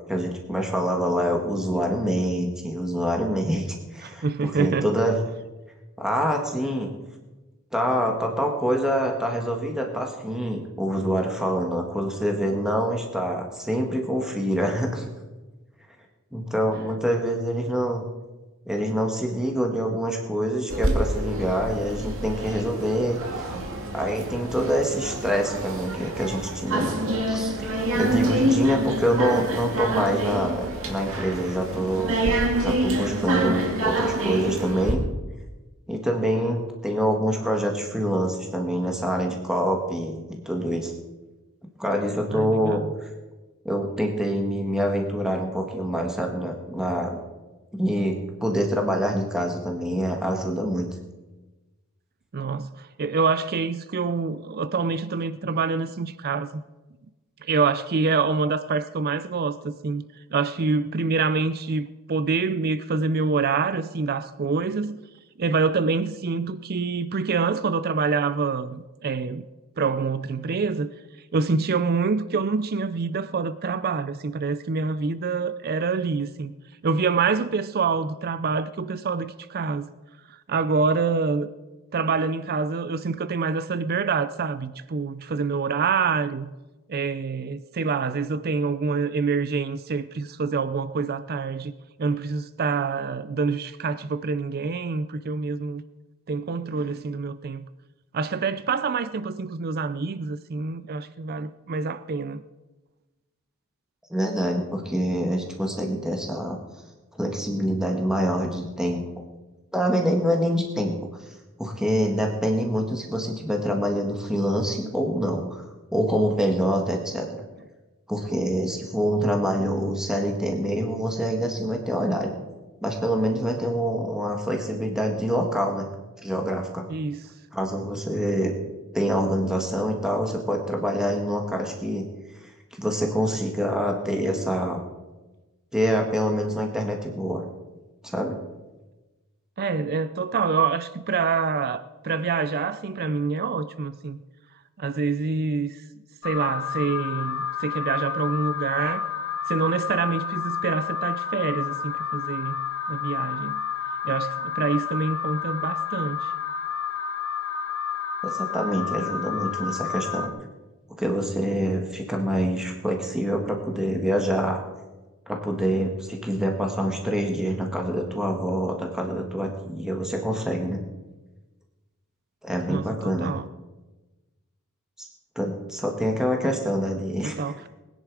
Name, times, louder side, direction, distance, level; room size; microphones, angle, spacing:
voice 1, 0.1-5.2 6.0-6.9 7.7-15.1 16.3-18.0 18.7-23.4 23.9-27.0 27.3-32.2 32.6-35.0 35.9-40.9 41.8-43.1 43.7-47.2 47.7-50.9 104.1-106.6 107.1-109.0 109.7-111.0 111.6-115.6 115.9-117.3 118.1-122.3 122.8-125.9 126.2-126.8 127.5-128.5 128.9-132.1 132.7-134.8 135.7-137.4 138.0-138.4 158.2-160.3 161.0-164.6 165.3-170.8 172.4-173.3 175.0-175.1 175.4-177.4, equal, 5° right, 1.7 m, -26 dB
voice 2, 4.0-4.9 42.3-42.9 52.3-56.6 57.4-60.0 60.3-65.0 65.4-69.4 69.8-70.9 71.3-76.5 76.8-79.9 80.5-81.5 81.9-86.5 86.9-91.7 92.0-95.8 96.3-97.6 98.1-102.4 126.9-127.2 139.6-144.2 144.8-145.8 146.2-149.1 149.5-152.6 152.9-153.6 154.0-156.3 172.7-173.5 177.2-177.7, right 4 dB, 45° right, 0.5 m, -26 dB
sound 1, 20.7-34.9, right 1 dB, 65° right, 2.3 m, -27 dB
Alarm, 146.2-160.3, left 7 dB, 70° left, 1.8 m, -30 dB
20.0 x 10.5 x 4.8 m
head